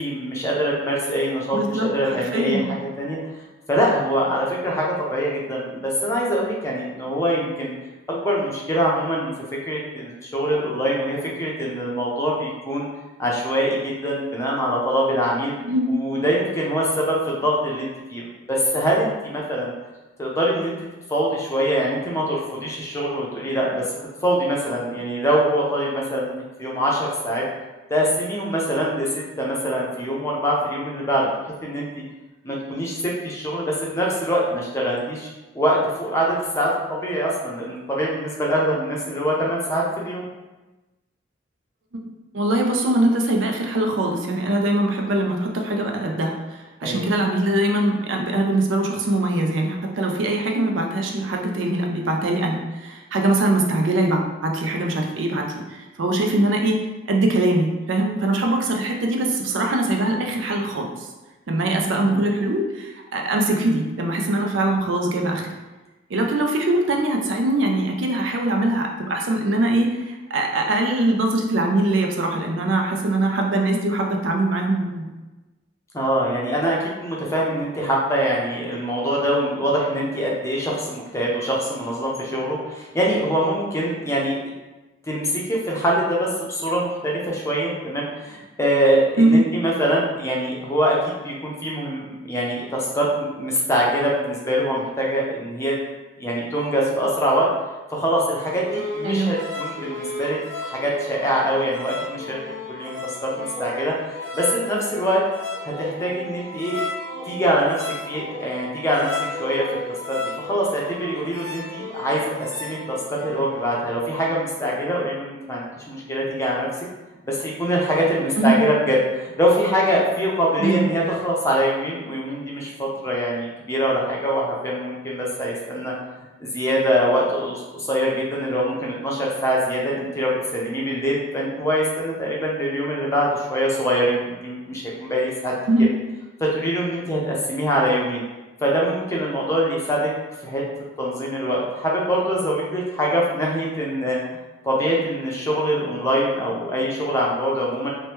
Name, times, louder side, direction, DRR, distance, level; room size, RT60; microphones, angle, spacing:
voice 1, 0.0-3.2 3.7-7.7 8.1-9.3 9.7-12.9 13.2-15.5 15.9-19.7 20.2-20.7 21.1-23.8 24.2-27.5 27.9-31.3 31.6-31.9 32.4-35.3 35.5-40.3 46.8-47.1 62.0-62.2 75.9-84.3 85.1-95.8 96.2-97.5 97.9-102.4 102.7-103.9 104.3-105.2 105.6-106.8 107.3-109.6 110.1-116.7 117.2-125.9 126.4-135.5 136.4-138.2 138.6-140.1 140.4-140.6 141.0-144.2 144.6-147.9, equal, 15° left, -3 dB, 0.5 m, -23 dB
voice 2, 1.5-2.7 15.6-15.9 41.9-42.1 42.3-56.8 57.1-61.1 61.5-65.5 66.1-75.1 89.2-89.4 99.0-99.3 118.4-118.6 120.6-120.9 135.7-135.9, right 1 dB, 80° right, 2 dB, 0.4 m, -22 dB
sound 1, 98.6-114.0, left 2 dB, 20° right, 0.8 m, -33 dB
2.8 x 2.1 x 3.3 m, 1.1 s
head